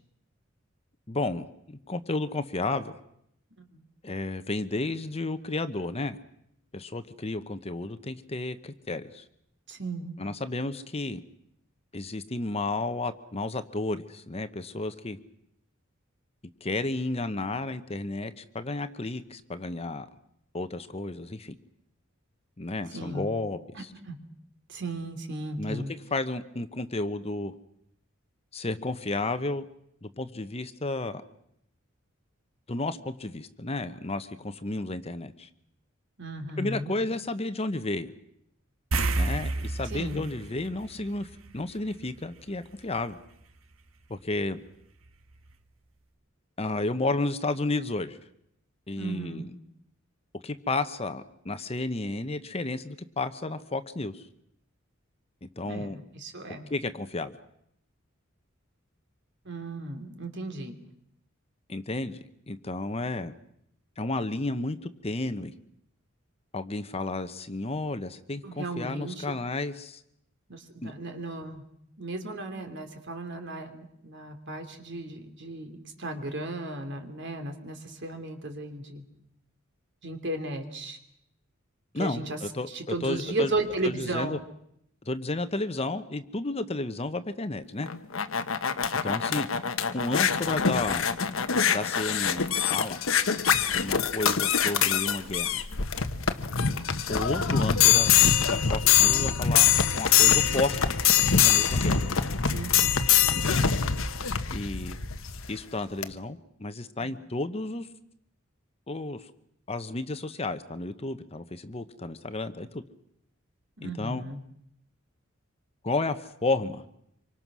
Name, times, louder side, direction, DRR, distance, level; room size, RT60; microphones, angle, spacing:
voice 1, 1.1-3.0 4.0-6.2 6.7-9.2 10.2-11.2 11.9-15.2 16.6-20.1 20.5-21.6 22.6-23.8 25.6-27.5 28.5-29.6 30.0-31.2 32.7-35.5 36.6-38.1 39.2-41.3 41.5-43.2 44.1-44.6 46.6-48.2 48.9-49.5 50.4-54.2 55.4-56.0 56.7-57.3 61.7-62.2 62.5-63.3 64.0-65.5 66.5-70.0 70.8-70.9 81.9-83.5 83.8-84.4 85.1-87.9 89.0-89.5 89.9-91.1 91.7-93.0 93.7-95.5 97.1-98.1 98.5-99.7 100.0-100.9 101.2-102.0 103.3-103.7 104.5-105.0 105.5-107.9 108.9-109.3 109.7-112.8 113.8-114.2 115.8-116.8, left 2 dB, 30° left, 10 dB, 1.0 m, -32 dB
voice 2, 9.7-10.1 22.9-23.3 23.7-24.2 24.7-25.9 36.2-37.0 39.9-40.3 49.0-49.5 55.7-56.7 59.4-60.8 68.4-69.2 70.5-71.6 72.0-79.0 80.0-81.0 81.9-82.4 82.7-84.4 102.5-103.0 107.0-107.1 113.8-114.4, right 2 dB, 60° right, 6 dB, 3.0 m, -35 dB
sound 1, 38.9-41.7 42.0-42.2 45.1-45.2 45.5-45.6, right 2 dB, 90° right, 1.5 m, -30 dB
sound 2, 87.8-105.5 106.0-106.1, left 8 dB, 80° left, 1.2 m, -24 dB
26.5 x 24.5 x 6.2 m, 0.75 s
head